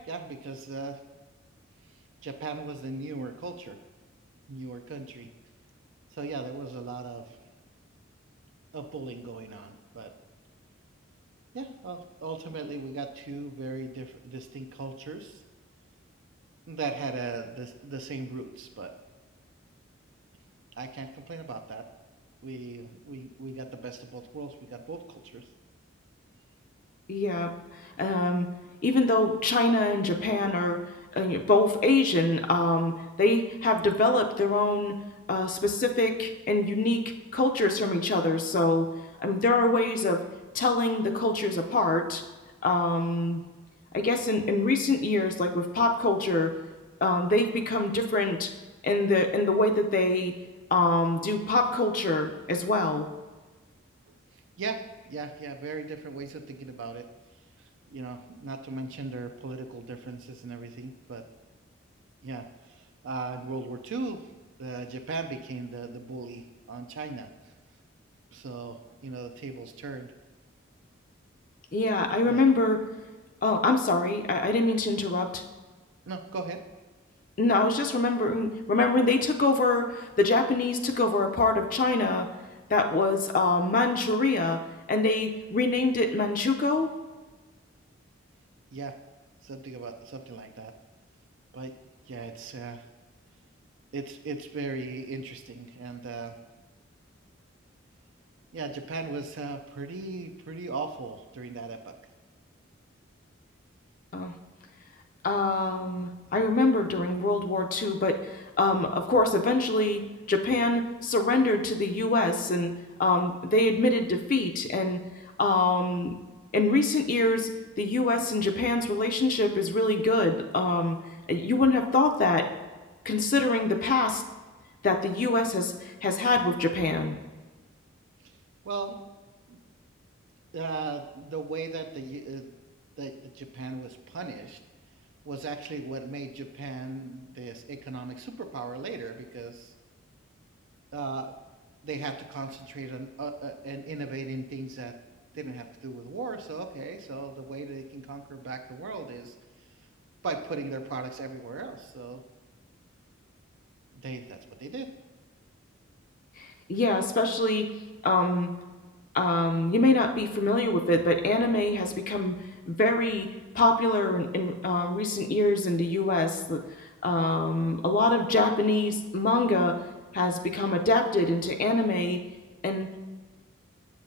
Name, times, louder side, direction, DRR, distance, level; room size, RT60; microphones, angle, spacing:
voice 1, 0.1-1.0 2.2-3.8 4.5-5.3 6.1-7.4 8.7-10.1 11.5-15.4 16.7-18.9 20.8-21.8 22.4-25.5 54.6-57.0 57.6-61.2 62.2-64.3 64.6-67.3 68.3-70.1 72.2-72.4 76.1-76.6 88.7-88.9 89.4-90.7 91.5-91.7 92.1-92.8 93.9-96.3 98.5-101.9 128.2-128.3 128.6-129.0 129.5-129.6 130.5-132.5 133.0-134.6 135.2-139.7 140.9-141.3 141.8-144.9 145.3-149.3 150.2-152.2 153.9-154.9, right 3 dB, 75° right, 6 dB, 0.5 m, -37 dB
voice 2, 27.1-27.5 28.0-28.5 28.8-30.8 31.2-32.9 33.2-34.9 35.3-38.9 39.2-40.2 40.5-42.2 42.6-43.4 43.9-46.5 47.0-48.5 48.8-50.3 50.7-53.1 71.7-72.8 73.4-75.4 77.4-82.3 82.7-84.6 84.9-86.9 104.1-104.3 105.2-110.0 110.3-112.7 113.0-115.0 115.4-116.1 116.5-117.5 117.8-121.0 121.3-122.5 123.0-124.2 124.8-127.2 156.4-157.7 158.0-158.5 159.1-162.4 162.7-163.3 163.5-166.6 167.0-169.8 170.1-172.2 172.6-172.9, left 2 dB, 40° left, 5 dB, 0.5 m, -25 dB
7.4 x 7.1 x 2.7 m, 1.3 s
head